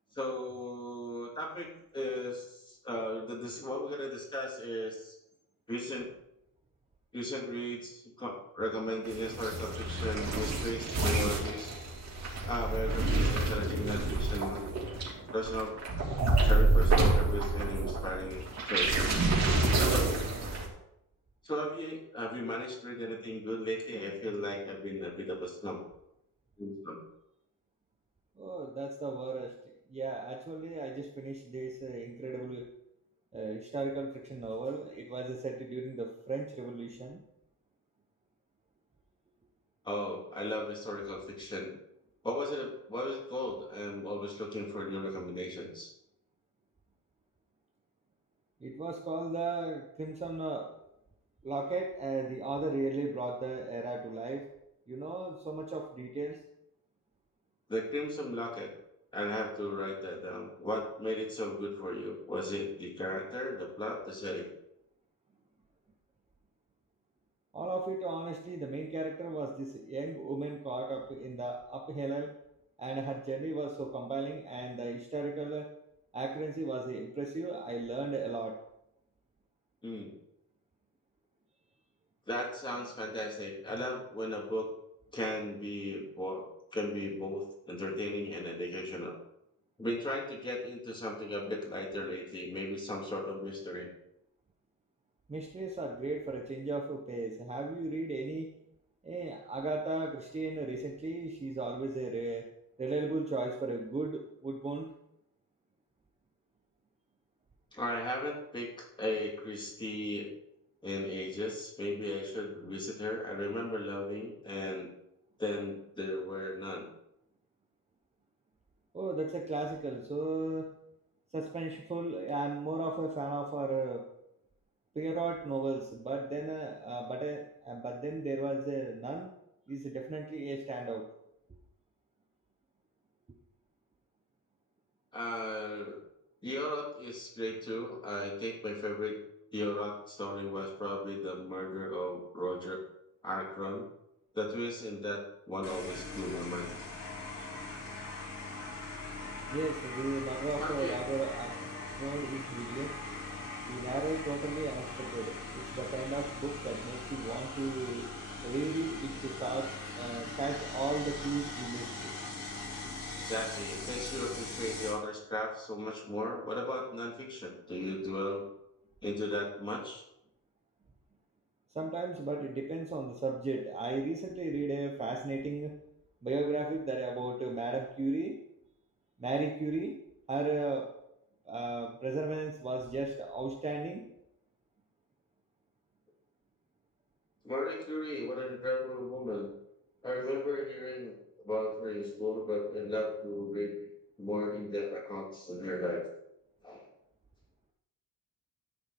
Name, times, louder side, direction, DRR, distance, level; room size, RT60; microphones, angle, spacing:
voice 1, 0.1-5.1 5.7-6.1 7.1-11.7 12.5-14.6 15.3-15.8 16.4-19.2 19.8-20.3 21.4-25.8 26.6-27.0 39.8-41.7 42.2-45.9 57.7-58.7 59.1-64.5 79.8-80.2 82.3-84.7 85.1-86.4 86.7-89.2 89.8-93.9 107.7-110.3 110.8-114.9 115.4-116.8 135.1-136.0 136.4-139.2 139.5-142.8 143.2-143.9 144.3-146.8 150.6-151.0 163.1-168.5 169.0-170.0 187.4-189.5 190.0-191.2 191.4-193.8 194.2-196.1 196.6-196.9, left 1 dB, 15° left, -2 dB, 3.0 m, -36 dB
sound 1, 9.1-20.7, right 2 dB, 50° right, 3.3 m, -28 dB
voice 2, 28.4-29.5 29.9-32.6 33.3-37.2 48.6-50.7 51.4-54.4 54.9-56.4 67.5-72.3 72.8-75.7 76.1-78.6 95.3-98.5 99.0-102.5 102.8-104.9 118.9-120.7 121.3-124.0 124.9-129.3 129.7-131.0 149.5-151.6 152.0-152.9 153.6-158.1 158.4-162.1 171.7-175.7 176.2-178.4 179.2-180.0 180.3-180.9 181.4-184.0, right 3 dB, 20° right, 2 dB, 1.0 m, -36 dB
sound 2, 145.6-164.9, left 3 dB, 45° left, 4.8 m, -41 dB
14.0 x 9.3 x 4.3 m, 0.80 s
wide cardioid pair, 175°, 36 cm